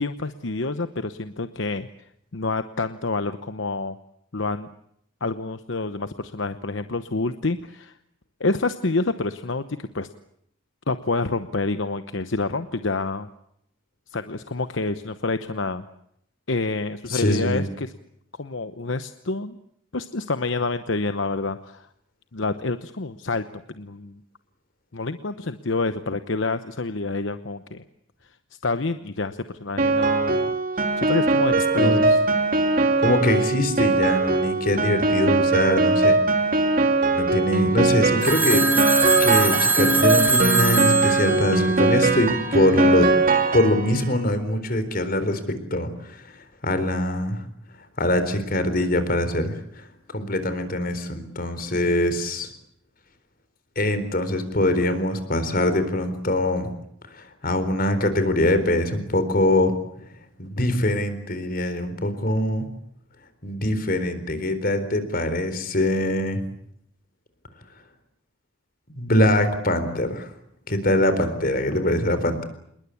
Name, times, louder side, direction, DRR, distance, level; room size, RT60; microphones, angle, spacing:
voice 1, 0.0-1.9 2.3-4.0 4.3-4.7 5.2-7.9 8.4-10.1 10.9-13.3 14.1-15.8 16.5-17.9 18.4-19.6 19.9-21.9 22.3-24.2 24.9-27.8 28.6-30.5 31.0-32.2, left 3 dB, 65° left, 10 dB, 1.0 m, -28 dB
voice 2, 17.1-17.6 31.8-32.1 33.0-36.2 37.1-43.1 43.5-46.3 46.6-47.4 48.0-49.8 50.1-52.5 53.8-56.7 57.1-59.7 60.4-62.7 63.4-66.4 68.9-70.3 70.7-72.4, left 1 dB, 45° left, 10 dB, 4.0 m, -23 dB
Piano, 29.8-44.2, right 3 dB, 45° right, 2.9 m, -21 dB
Telephone, 38.2-42.5, right 3 dB, 10° right, 1.5 m, -23 dB
27.5 x 21.0 x 8.5 m, 0.73 s
head